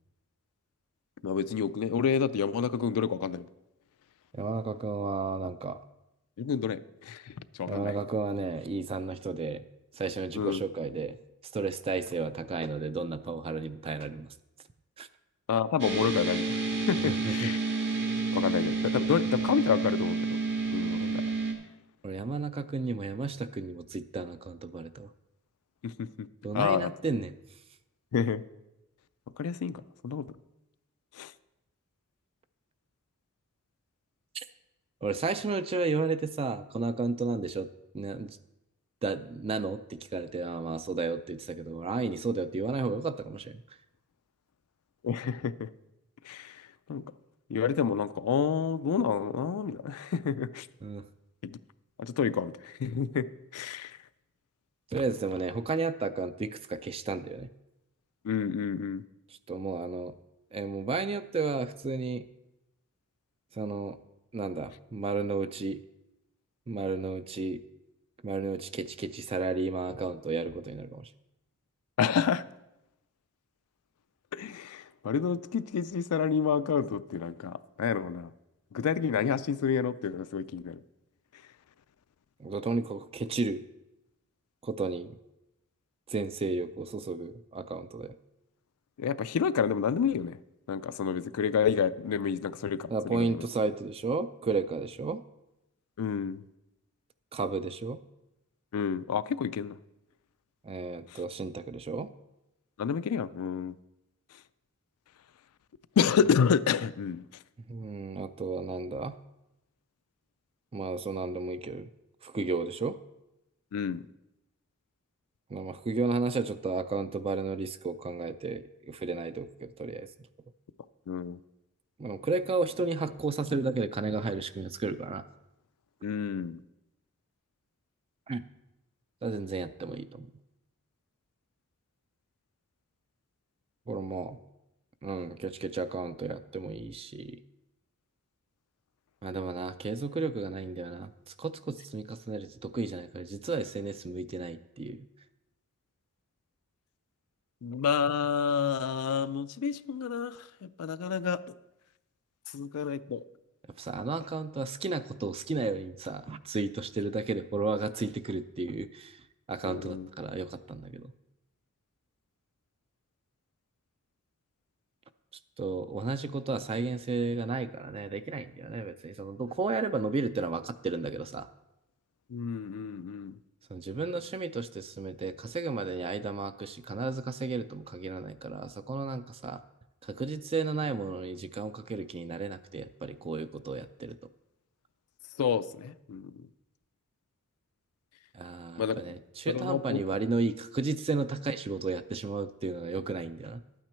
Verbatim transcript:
まあ別によくね。俺だって山中君どれかわかんないもん。山中くんは、なんか、山中君どれちょ、わかんない。山中くんはね、イーさんの人で、最初の自己うん。紹介で、ストレス耐性は高いので、どんなパワハラにも耐えられます。あ、多分おもろいから大丈夫。わかんないけど。多分どれ、多分神田わかると思うけど。うん、わかんない。俺、山中くんにも山下くんにもツイッターのアカウントバレたわ。どないなあってんねん。あ。わかりやすいんかなそんなこと。俺、最初のうちは言われてさ、このアカウントなんでしょな、だ、なのって聞かれて、ああ、まあそうだよって言ってたけど、俺、安易にそうだよって言わない方がよかったかもしれん。なんか、言われてもなんか、ああ、どうなのかなみたいな。うん。あ、ちょっといいかみたいな。とりあえずでもね、他にあったアカウントいくつか消したんだよね。うんうんちょっともうあの、えーもう場合によっては普通に、その、なんだ、丸の内、丸の内、丸の内ケチケチサラリーマンアカウントをやることになるかもしうん。丸のチキチキチサラリーマンアカウントってなんか、なんやろうな。具体的に何発信するんやろっていうのがすごい気になる。れない。とにかくケチることに全勢力を注ぐアカウントで。やっぱ広いからでも何でもいいよね。なんかその別にクレカ以外でもいい、なんかそれか、それ以ポイン外でもいい。トサイトでしょ、クレカでしょ、うん。株でしょ、うん。あ、結構いけんな。えーっと、信託でしょ。何でもいけるやん。うん。うん。うん、あとはなんだ、まあ、そうなんでもいいけど、副業でしょ。うん。まあ、副業の話はちょっとアカウントバレのリスクを考えて触れないでおくけど、とりあえずのところ。うん。まあ、でもクレカを人に発行させるだけで金が入る仕組みを作るからな。うん。全然やってもいいと思う。これも、うん、ケチケチアカウントやってもいいし。まあでもな、継続力がないんだよな。コツコツ積み重ねるって得意じゃないから、実は エスエヌエス 向いてないっていう。まあ、モチベーションがな、やっぱなかなか続かないと。やっぱさ、あのアカウントは好きなことを好きなようにさ、ツイートしてるだけでフォロワーがついてくるっていうアカウントだったからよかったんだけど。ちょっと同じことは再現性がないからね、できないんだよね、別に。そのこうやれば伸びるってのは分かってるんだけどさ、うんうんその自分の趣味として進めて稼ぐまでに間も空くし、必ず稼げるとも限らないから、そこのなんかさ、確実性のないものに時間をかける気になれなくて、やっぱりこういうことをやってると。そうですね。うん。ああ、まあだから、やっぱね、中途半端に割のいい確実性の高い仕事をやってしまうっていうのが良くないんだよな。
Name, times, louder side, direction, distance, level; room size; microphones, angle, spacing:
voice 1, 1.2-3.5 6.4-8.0 10.3-10.6 15.5-17.6 18.3-20.4 20.7-21.2 25.8-26.3 26.5-26.9 28.1-28.4 29.4-30.3 31.1-31.3 45.0-45.7 46.2-47.0 47.5-50.7 51.4-51.6 52.0-53.3 53.5-54.0 58.2-59.0 72.0-72.4 74.3-78.3 78.7-80.8 89.0-90.4 90.7-93.5 96.0-96.4 98.7-99.8 101.1-101.2 102.8-103.8 106.0-107.3 113.7-114.1 121.1-121.4 126.0-126.6 147.6-151.4 152.5-153.2 159.6-160.1 172.3-173.3 185.4-186.3 188.8-189.0 189.5-190.0, left 7 dB, 80° left, 0.4 m, -29 dB
voice 2, 4.3-5.8 7.7-9.6 9.9-11.2 11.5-14.3 15.0-15.1 17.0-17.5 22.0-25.1 26.4-27.3 34.3-34.4 35.0-37.7 37.9-38.4 39.0-43.6 50.8-51.1 54.9-57.5 59.5-60.1 60.5-62.3 63.5-64.0 64.3-65.8 66.7-67.6 68.2-71.1 82.4-83.6 84.6-85.2 86.1-88.2 92.9-95.2 97.3-98.0 100.6-102.1 107.7-109.2 110.7-111.9 112.2-113.0 115.5-120.1 122.0-125.2 128.3-128.4 129.2-130.3 133.9-134.4 135.0-137.4 139.2-145.1 153.8-161.1 165.6-171.5 173.7-179.6 180.0-184.2 188.3-193.6, right 3 dB, 25° right, 0.3 m, -33 dB
sound 1, 15.8-21.5, right 3 dB, 55° right, 1.6 m, -30 dB
12.0 x 9.0 x 4.4 m
head